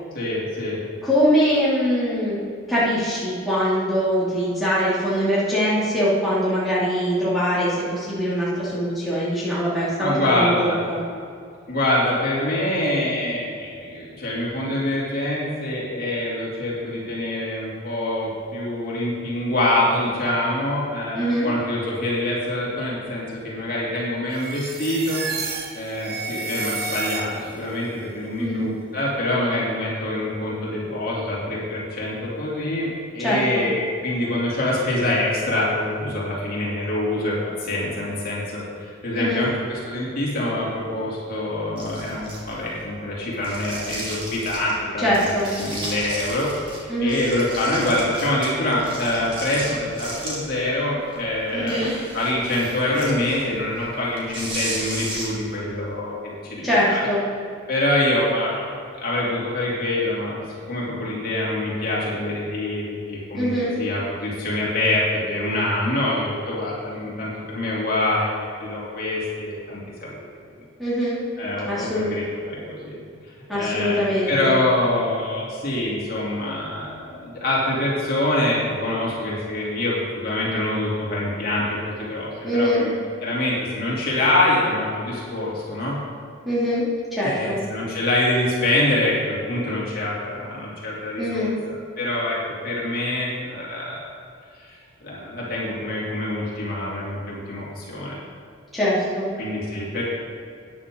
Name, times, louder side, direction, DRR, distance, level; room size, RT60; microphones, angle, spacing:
voice 1, 0.1-0.8 10.0-10.8 11.7-45.3 45.6-51.9 52.1-57.1 57.7-58.7 59.0-60.4 60.7-63.5 63.8-68.3 68.6-70.3 71.4-73.0 73.5-86.0 87.2-92.4 92.6-94.1 94.6-94.7 95.0-98.2 99.4-100.0, left 1 dB, 45° left, -6 dB, 3.2 m, -25 dB
voice 2, 1.0-2.4 2.7-11.0 21.1-21.5 28.4-28.7 33.2-33.6 39.1-39.5 45.0-45.5 46.9-47.2 51.5-51.9 56.6-57.2 63.3-63.8 70.8-71.2 71.6-72.1 73.5-74.6 82.4-82.9 86.4-86.9 87.1-87.6 91.2-91.5 98.7-99.3, equal, ahead, -10 dB, 2.8 m, -22 dB
sound 1, 24.3-27.7, right 4 dB, 50° right, 1.0 m, -31 dB
sound 2, 41.8-42.8 43.4-44.8 45.1-46.8 47.1-50.6 51.0-55.5, right 1 dB, 25° right, 2.5 m, -35 dB
13.0 x 9.7 x 3.9 m, 2.4 s
head